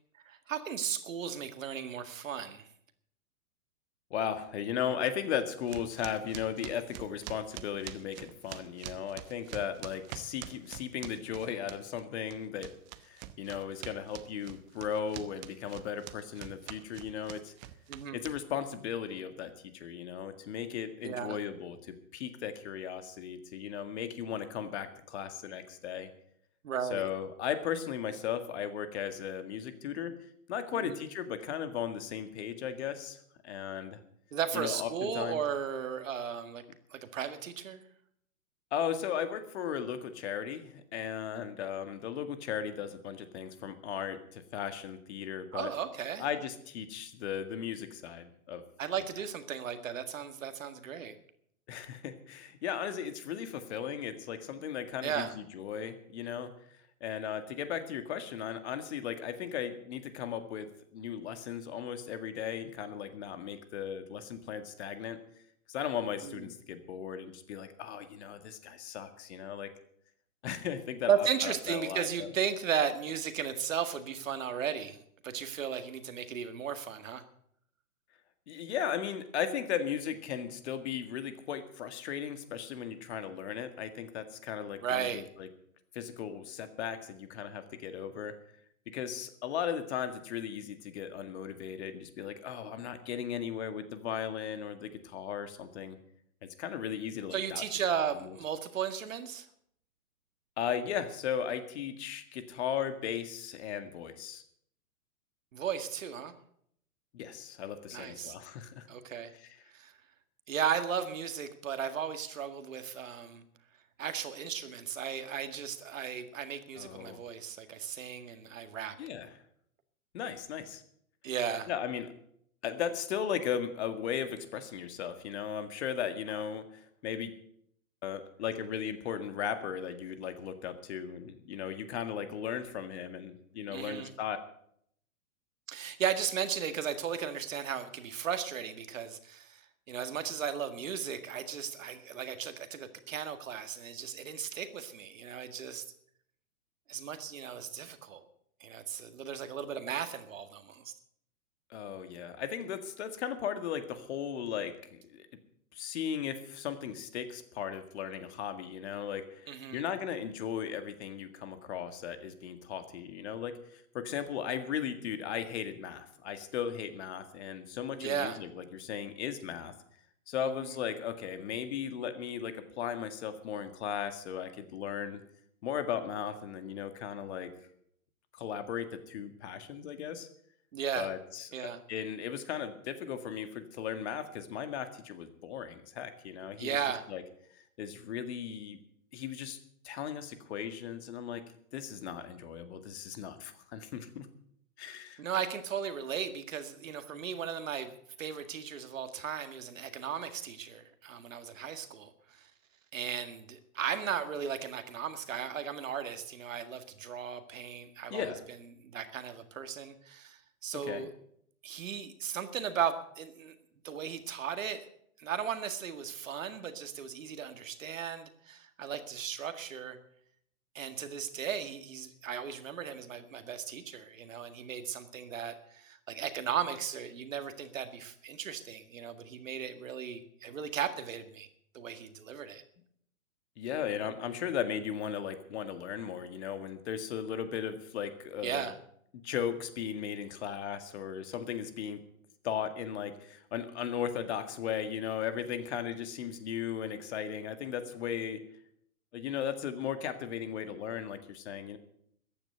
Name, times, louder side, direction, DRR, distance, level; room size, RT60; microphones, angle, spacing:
voice 1, 0.3-2.7 17.9-18.2 21.0-21.4 26.6-27.1 30.7-31.0 34.3-36.6 36.9-37.8 45.5-46.2 48.8-51.1 55.0-55.3 66.2-66.5 71.1-77.2 84.8-85.2 97.3-99.5 105.5-106.3 107.9-108.3 108.9-109.3 109.7-109.9 110.5-113.4 114.0-119.0 121.2-121.7 133.7-134.1 135.7-139.6 139.9-145.8 146.9-148.2 148.6-150.9 159.5-159.8 167.9-168.4 170.4-170.8 180.7-181.1 181.5-181.8 186.6-187.0 195.2-197.9 198.2-202.5 202.9-208.3 208.8-211.1 211.6-213.6 213.8-214.9 215.2-220.0 220.7-231.5 231.7-232.6 238.4-238.8, right 8 dB, 65° right, 9 dB, 1.9 m, -35 dB
voice 2, 4.1-12.7 13.0-17.5 18.1-26.1 26.9-30.1 30.5-34.0 34.5-35.4 38.7-45.7 46.2-48.6 51.7-60.7 60.9-65.2 65.7-69.7 70.4-72.3 78.5-85.5 85.9-88.4 88.9-96.0 96.4-97.6 98.1-98.3 100.6-104.4 107.1-108.9 109.4-109.6 116.8-117.2 119.0-119.3 120.1-120.8 121.7-122.1 122.6-127.3 128.0-134.4 151.7-155.3 155.7-169.7 170.3-175.2 175.6-177.5 178.3-180.3 181.0-181.5 181.9-186.8 187.1-187.2 187.5-188.8 189.1-189.6 189.8-191.4 191.7-194.3 194.8-195.2 208.1-208.4 210.9-211.1 233.6-238.7 239.2-242.0 242.4-248.4 249.1-251.8, left 9 dB, 50° left, 9 dB, 2.0 m, -36 dB
sound 1, 5.7-12.0 12.3-18.7, right 14 dB, 30° right, 0.9 m, -45 dB
14.5 x 9.8 x 7.9 m, 0.68 s
hypercardioid pair, 120°, 42 cm